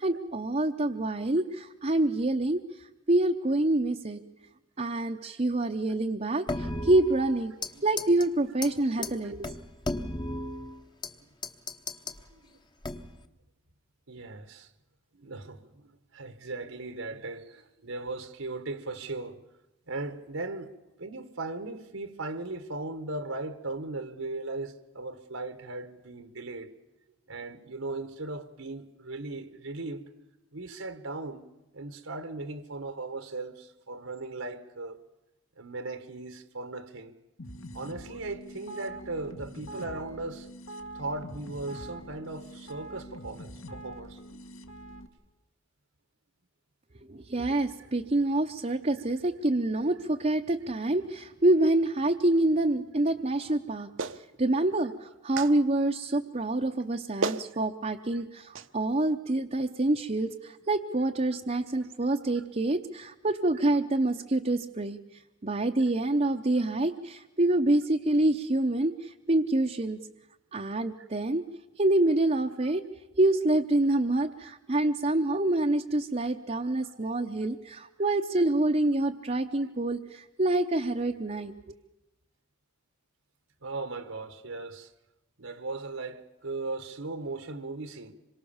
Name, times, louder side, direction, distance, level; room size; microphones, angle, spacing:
voice 1, 0.0-4.2 4.8-7.5 7.8-9.5 47.1-53.9 54.2-70.0 70.5-71.4 71.8-72.8 73.2-81.5, right 2 dB, 30° right, 0.8 m, -27 dB
voice 2, 0.8-1.2 5.2-5.4 6.6-6.7 7.7-7.8 8.2-8.3 9.2-9.3 12.0-12.6 14.1-14.7 15.1-19.4 19.9-20.7 21.0-26.7 27.3-30.0 30.5-31.4 31.7-35.0 35.6-37.1 37.7-40.5 40.9-44.4 57.2-57.3 58.1-58.2 62.4-62.5 66.6-66.7 71.0-71.1 72.6-72.8 74.4-74.5 76.8-76.9 78.0-78.1 78.4-78.5 79.3-79.4 83.6-84.9 85.4-88.1, right 2 dB, 75° right, 1.5 m, -38 dB
sound 1, 6.5-7.7 8.0-8.3 8.6-8.7 9.0-9.1 9.4-11.1 11.4-12.2 12.8-13.3, left 2 dB, 20° left, 1.0 m, -34 dB
sound 2, 37.4-45.1, right 1 dB, 70° left, 2.0 m, -44 dB
Clapping, 54.0-54.2 55.4-55.5 56.8-56.9 57.2-57.5 58.5-58.7, right 4 dB, 60° right, 0.9 m, -31 dB
26.5 x 23.0 x 7.2 m
head